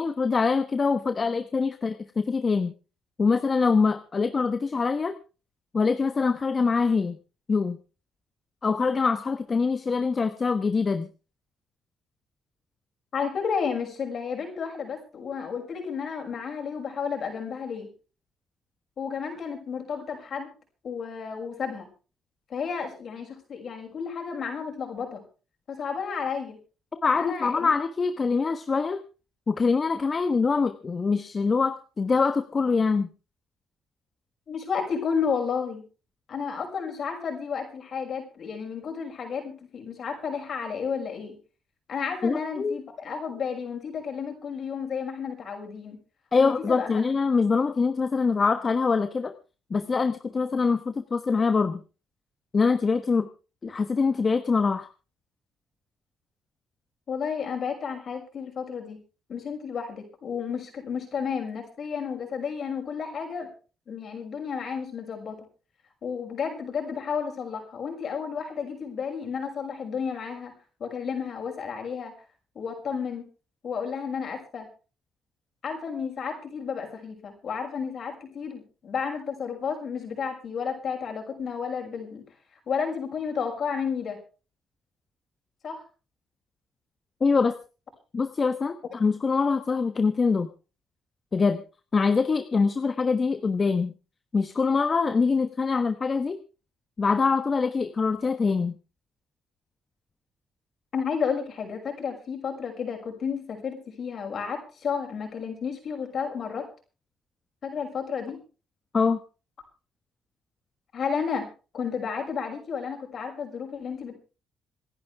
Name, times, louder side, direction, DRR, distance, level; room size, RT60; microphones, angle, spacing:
voice 1, 0.0-2.7 3.2-5.1 5.7-7.2 7.5-7.8 8.6-11.1 27.0-29.0 29.5-33.1 42.2-42.8 46.3-49.3 49.7-51.8 52.5-53.3 53.6-54.9 87.2-87.5 88.1-90.5 91.3-91.6 91.9-93.9 94.3-96.4 97.0-98.8 108.9-109.2, left 4 dB, 35° left, 10 dB, 1.1 m, -24 dB
voice 2, 13.1-17.9 19.0-20.5 20.8-21.9 22.5-25.2 25.7-26.6 27.2-27.7 34.5-35.8 36.3-41.4 41.9-46.0 46.4-47.0 57.1-59.0 59.3-63.5 63.9-65.4 66.0-70.5 70.8-72.1 72.5-73.3 73.6-74.7 75.6-82.2 82.7-84.2 85.6-85.8 100.9-106.7 107.6-108.4 110.9-111.5 111.7-114.2, left 6 dB, 55° left, 2 dB, 6.4 m, -32 dB
27.0 x 10.5 x 3.5 m, 0.35 s
cardioid pair, 90°, 0 cm